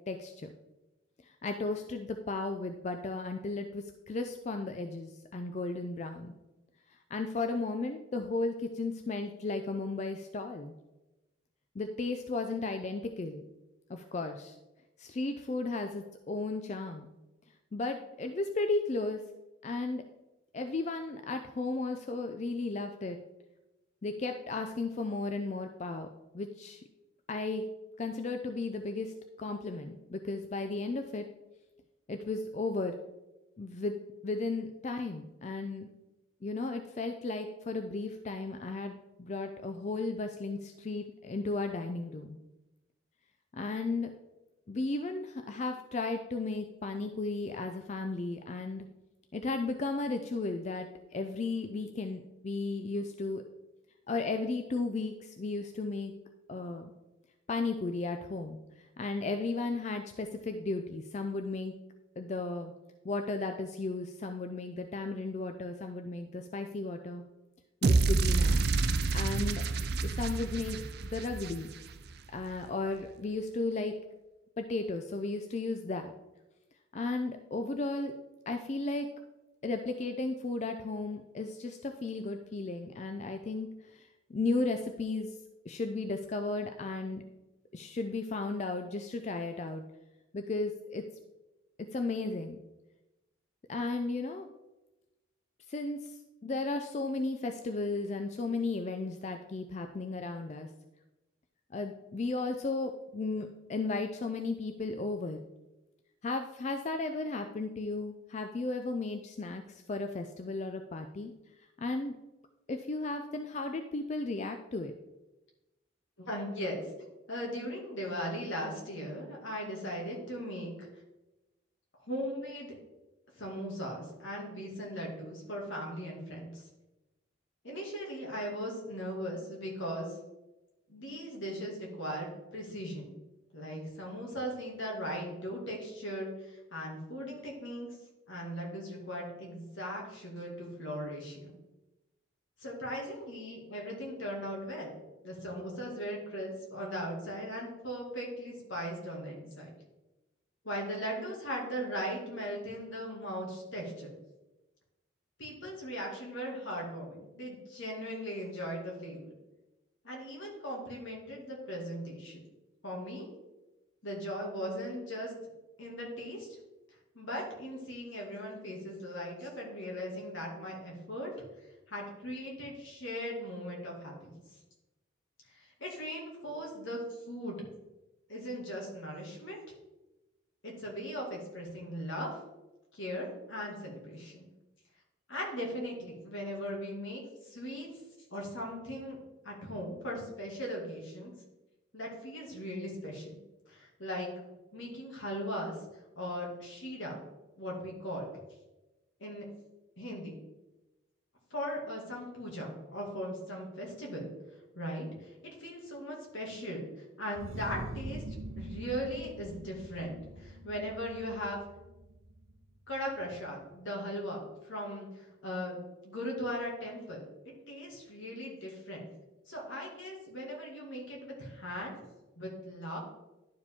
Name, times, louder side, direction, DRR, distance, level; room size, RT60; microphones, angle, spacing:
voice 1, 0.1-0.5 1.2-6.3 6.9-10.7 11.8-13.4 13.9-14.6 15.0-17.1 17.7-19.2 19.6-20.0 20.5-23.2 24.0-26.1 26.3-26.8 27.3-27.7 28.0-31.3 32.1-33.0 33.6-34.0 34.2-35.9 36.4-42.4 43.5-44.1 44.7-48.9 49.3-53.4 54.1-56.1 56.5-56.9 57.5-61.7 62.2-62.7 63.0-67.2 67.8-68.6 69.1-69.6 70.0-71.7 72.3-73.9 74.6-76.1 76.9-78.1 78.5-79.1 79.6-85.4 85.7-87.2 87.7-89.8 90.3-91.1 91.8-92.6 93.7-94.5 95.7-100.7 101.7-105.4 106.2-111.3 111.6-112.2 112.7-114.9, left 3 dB, 35° left, 6 dB, 0.4 m, -35 dB
sound 1, 67.8-72.1, right 3 dB, 50° right, 0.4 m, -28 dB
voice 2, 116.2-116.9 117.3-120.9 122.1-122.7 123.4-126.6 127.6-130.1 130.9-133.1 133.5-137.9 138.3-141.5 142.6-144.9 145.2-149.7 150.6-154.1 155.4-159.3 160.0-162.4 162.8-163.3 164.0-165.3 165.8-166.5 167.1-171.3 171.9-174.3 175.5-177.0 177.3-177.6 178.3-179.6 180.6-182.3 182.9-184.5 185.3-187.9 188.3-189.2 189.4-191.3 191.9-193.4 193.7-194.3 194.7-195.8 196.2-197.2 197.6-198.3 199.2-199.5 200.0-200.3 201.5-204.3 204.7-208.2 208.6-211.6 212.9-215.8 216.0-217.2 217.7-219.1 219.5-221.9 222.4-223.0, equal, 75° left, -1 dB, 2.1 m, -38 dB
sound 2, 207.3-212.9, right 1 dB, 90° right, 0.8 m, -44 dB
11.0 x 4.8 x 3.5 m, 1.0 s
head